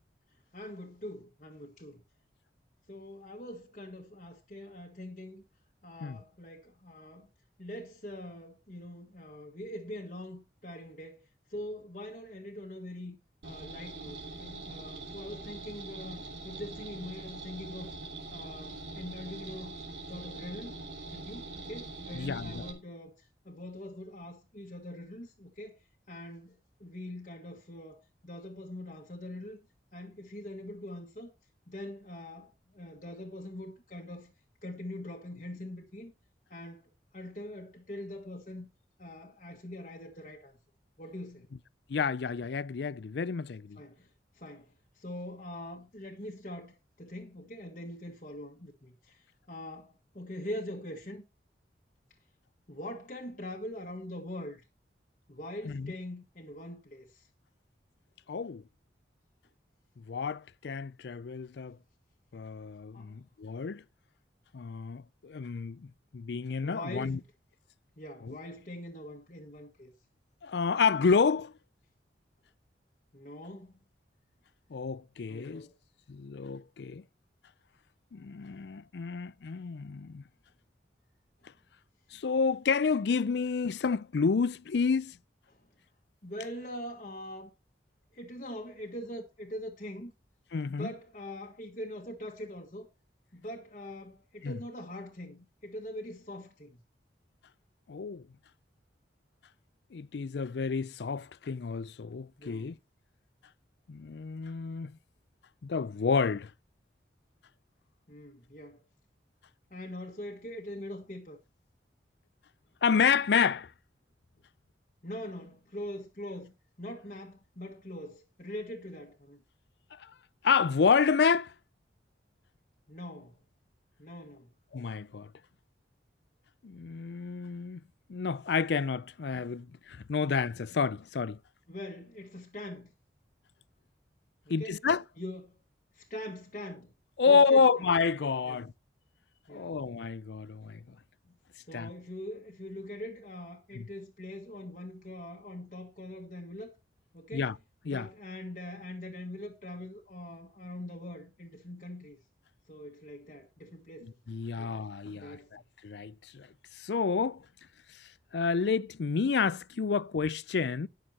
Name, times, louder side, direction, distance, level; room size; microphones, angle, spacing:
voice 1, 0.5-2.0 2.9-5.4 5.8-7.3 7.6-11.2 11.5-13.1 13.4-17.9 18.3-19.7 20.1-26.5 26.8-29.6 29.9-31.3 31.7-34.3 34.6-36.1 36.5-38.7 39.0-40.5 41.0-41.5 43.7-44.1 44.3-51.2 52.7-54.6 55.3-57.3 62.9-63.2 66.6-67.3 68.0-69.9 73.1-73.7 75.3-75.7 85.5-85.6 86.2-87.5 88.1-90.1 90.7-92.9 93.3-96.8 102.4-102.7 108.1-108.8 109.7-111.4 115.0-116.5 116.8-119.4 122.9-123.4 124.0-124.5 131.7-132.9 134.4-134.9 135.2-135.6 135.9-136.9 137.3-137.9 138.4-138.7 139.5-139.8 141.6-146.7 147.1-147.5 147.9-152.2 152.7-154.2 154.6-154.7 155.1-155.6, left 1 dB, 45° left, 1.6 m, -43 dB
sound 1, 13.4-22.7, right 2 dB, 70° right, 3.0 m, -43 dB
voice 2, 22.1-22.6 41.9-43.8 55.7-55.9 58.3-58.6 60.0-61.8 62.3-63.8 64.5-67.2 68.2-68.4 70.4-71.5 74.7-75.7 76.1-77.0 78.1-80.2 82.1-85.2 90.5-90.9 94.4-94.6 97.9-98.2 99.9-102.8 103.9-104.9 105.6-106.5 112.8-113.7 119.9-120.1 120.4-121.5 124.7-125.3 126.6-127.8 128.1-131.4 134.5-135.0 137.2-138.7 139.5-141.0 141.7-141.9 143.8-143.9 147.3-147.6 147.9-148.1 154.0-156.5 156.8-157.4 158.3-160.9, left 5 dB, 70° left, 0.4 m, -29 dB
19.5 x 6.6 x 2.8 m
head